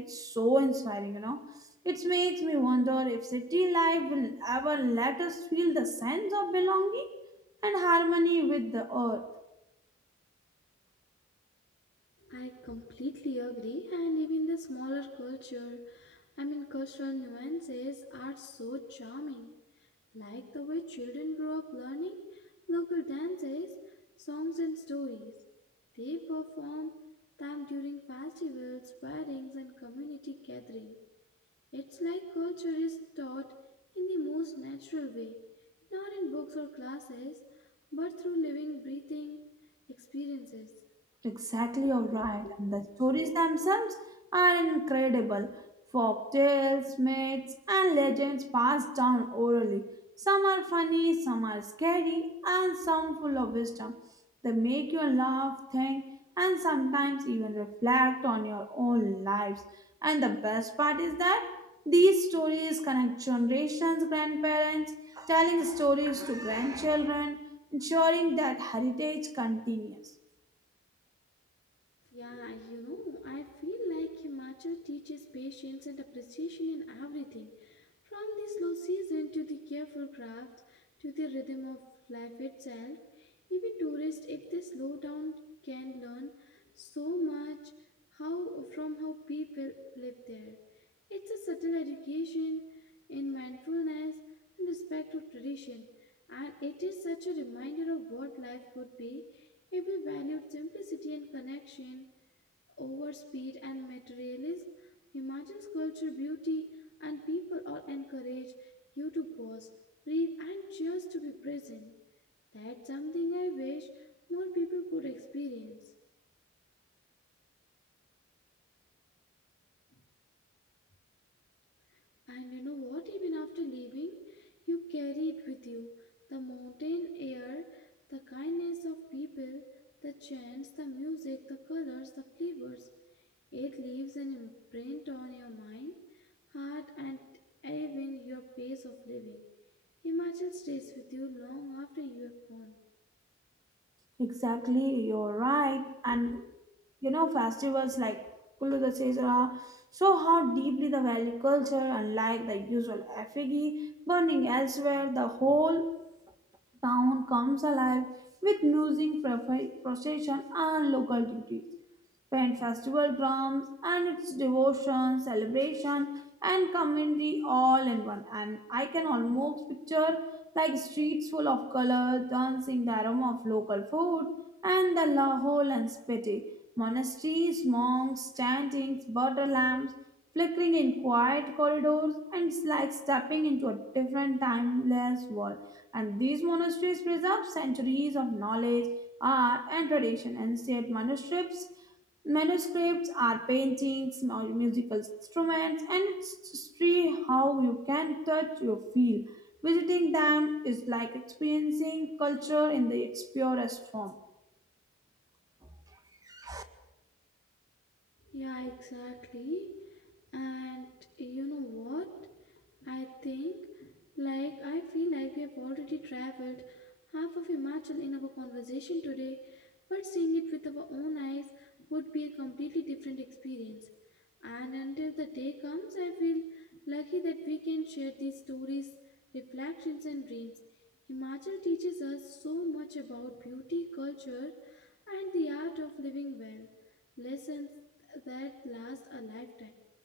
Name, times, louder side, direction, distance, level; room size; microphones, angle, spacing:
voice 1, 0.0-1.4 1.9-7.1 7.6-9.2 41.2-44.0 44.3-45.5 45.9-49.8 50.3-54.0 54.4-59.6 60.0-61.5 61.9-67.4 67.7-70.0 144.2-146.4 147.0-148.3 148.6-149.6 149.9-155.9 156.8-158.1 158.4-161.6 162.3-170.3 170.6-174.3 174.6-176.5 176.8-179.9 180.4-185.6 185.9-188.9 189.2-191.6 192.2-199.3 199.6-204.2 206.3-206.6, right 1 dB, 20° right, 1.9 m, -29 dB
voice 2, 12.2-19.5 20.1-23.7 24.2-25.3 25.9-26.9 27.4-31.0 31.7-33.5 33.9-35.3 35.9-37.4 37.9-39.4 40.1-40.7 41.8-42.2 42.4-43.0 72.1-81.8 82.1-85.3 85.6-87.6 88.1-90.6 91.1-92.6 93.1-94.1 94.6-95.9 96.3-102.1 102.8-104.6 105.1-106.6 107.0-108.7 109.0-109.7 110.1-111.9 112.5-115.8 119.9-120.0 122.3-125.9 126.3-129.6 130.0-132.9 133.5-135.9 136.2-136.3 136.5-137.2 137.6-139.4 140.0-142.8 146.2-146.6 208.3-210.0 210.3-210.9 211.2-212.5 212.8-228.9 229.3-230.5 231.1-236.7 237.2-237.7 238.1-239.7, left 1 dB, 60° left, 4.0 m, -38 dB
27.5 x 21.0 x 8.5 m
head